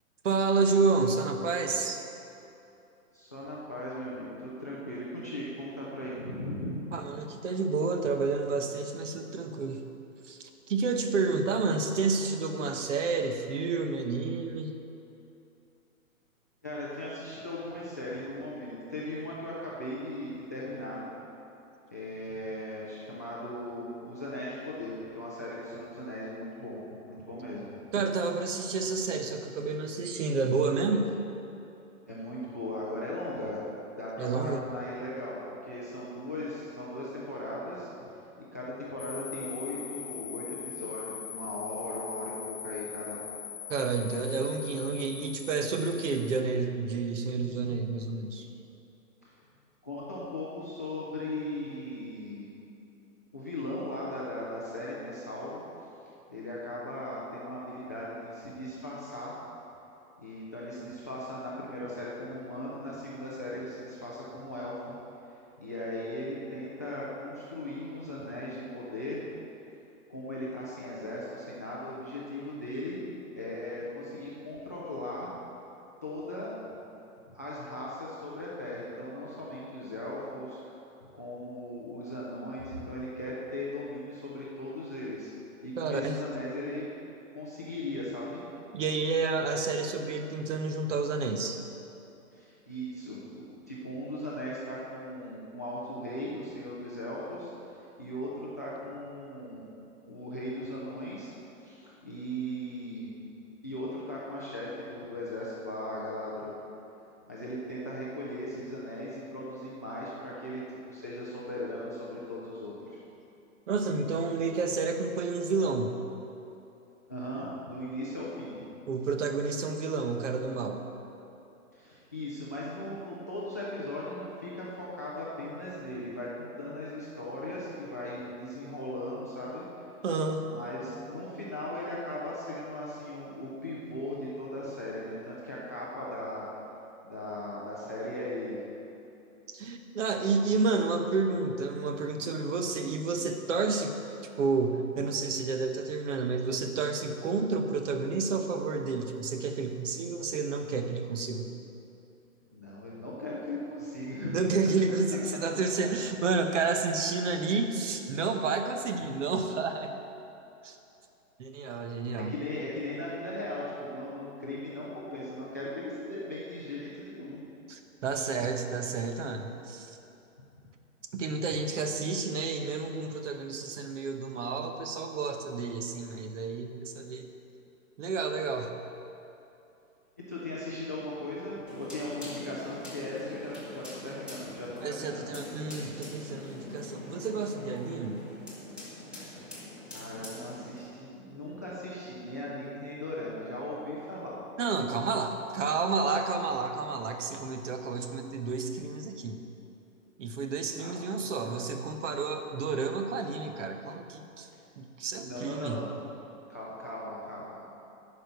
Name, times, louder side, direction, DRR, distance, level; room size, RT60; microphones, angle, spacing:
voice 1, 0.2-2.0 6.9-9.9 10.2-14.8 27.9-31.1 34.2-34.6 43.7-48.5 82.7-82.9 85.8-86.2 88.7-91.6 113.7-115.9 118.9-120.8 130.0-130.5 139.5-143.9 144.2-151.5 154.2-159.9 160.6-160.8 161.4-162.3 167.7-170.0 171.1-177.3 178.0-178.8 184.8-188.2 194.6-199.4 200.2-204.5 204.8-205.8, right 4 dB, 55° right, 6 dB, 1.2 m, -30 dB
voice 2, 3.1-7.0 16.6-21.0 21.9-26.8 27.1-27.7 32.1-33.6 33.9-43.4 49.2-49.3 49.8-52.6 53.3-55.6 56.3-59.3 60.2-64.8 65.6-69.2 70.1-75.3 76.0-76.5 77.3-80.6 81.1-85.3 85.6-86.8 87.3-88.4 92.3-93.3 93.7-97.7 98.0-99.6 100.1-101.3 101.6-103.1 103.6-106.6 107.3-110.6 110.9-113.0 117.1-118.6 121.7-129.6 130.4-136.5 137.0-138.6 152.5-154.4 162.2-167.4 180.3-185.2 189.2-189.5 189.9-194.4 200.8-201.8 205.2-205.9 206.5-207.6, left 1 dB, 15° left, -7 dB, 0.3 m, -38 dB
sound 1, 39.0-46.4, left 9 dB, 70° left, 0.9 m, -42 dB
sound 2, 181.7-190.9, left 1 dB, ahead, 1.2 m, -43 dB
11.5 x 5.3 x 8.0 m, 2.8 s
hypercardioid pair, 140°, 43 cm